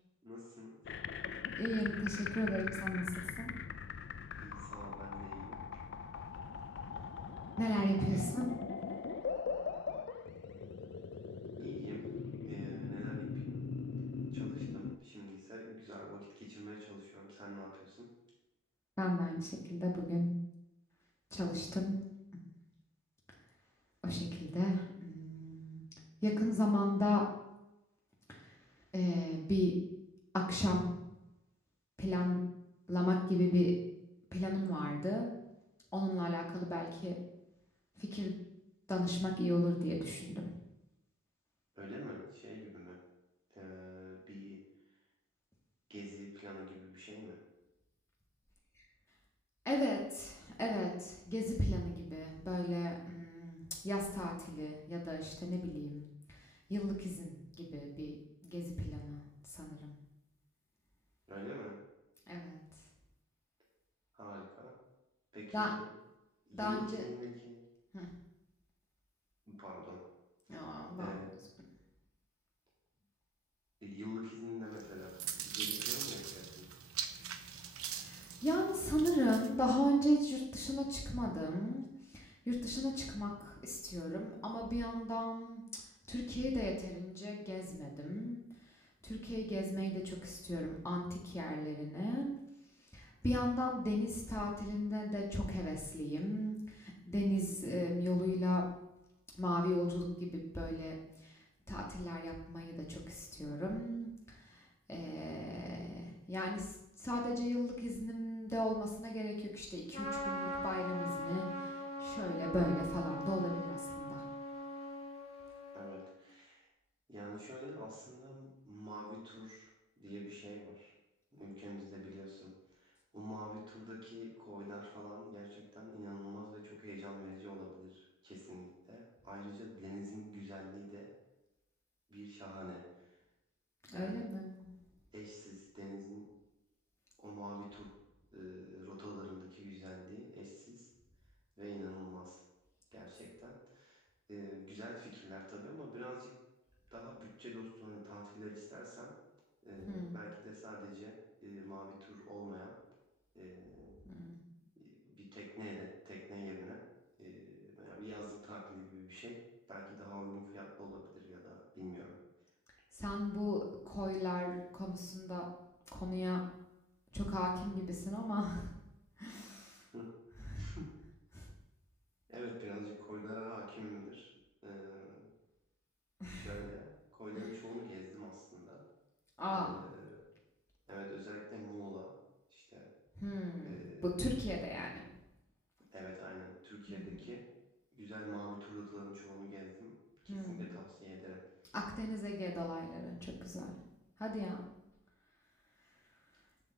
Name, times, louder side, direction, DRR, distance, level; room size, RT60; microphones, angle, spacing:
voice 1, 0.2-0.8 4.4-5.6 7.9-8.3 11.6-12.1 12.4-13.6 14.3-18.1 41.7-43.0 43.5-44.6 45.9-47.4 61.3-61.8 64.1-64.7 65.3-66.0 66.5-67.6 69.5-70.0 70.5-71.3 73.8-76.7 115.7-116.7 117.1-119.7 120.0-120.9 121.3-131.1 132.1-133.2 133.9-134.3 135.1-136.3 137.2-137.9 138.3-140.9 141.6-142.4 142.9-144.0 144.3-146.3 146.9-149.1 149.6-152.7 153.3-153.9 154.8-156.8 157.2-159.4 159.7-162.2 169.9-170.1 170.5-170.9 172.3-174.3 174.6-175.3 176.3-178.8 179.5-180.2 180.9-182.1 182.5-182.9 183.6-184.2 185.9-187.4 187.9-190.0 190.2-191.4, equal, 20° right, -5 dB, 2.1 m, -48 dB
sound 1, 0.8-15.0, left 6 dB, 55° left, 0.3 m, -41 dB
voice 2, 1.6-3.6 7.6-8.5 19.0-20.4 21.3-22.0 22.3-22.4 24.0-25.8 26.2-27.2 28.3-28.5 28.9-29.7 30.5-31.0 32.0-32.4 32.9-33.7 34.3-35.3 35.9-37.2 38.0-38.3 38.9-40.5 49.6-58.2 58.4-60.0 62.3-62.6 65.5-65.7 66.5-67.0 67.9-68.1 70.5-71.1 77.8-81.9 82.1-85.6 86.1-88.4 89.0-92.3 92.9-98.7 99.4-101.3 101.7-104.1 104.5-104.6 104.9-106.7 107.0-114.2 133.9-134.7 149.9-150.1 154.0-154.4 163.0-163.6 163.8-165.4 165.9-166.4 167.1-168.7 169.2-169.8 170.4-170.7 171.3-171.5 176.2-176.5 177.3-177.4 179.4-179.8 183.2-183.9 184.2-185.0 186.9-187.3 190.3-190.7 191.7-193.7 194.2-194.6, left 1 dB, 15° left, -2 dB, 1.7 m, -36 dB
sound 2, 74.8-79.5, right 9 dB, 90° right, 0.8 m, -42 dB
Trumpet, 109.9-116.1, left 1 dB, 30° left, 1.5 m, -41 dB
7.8 x 5.6 x 7.1 m, 0.93 s
head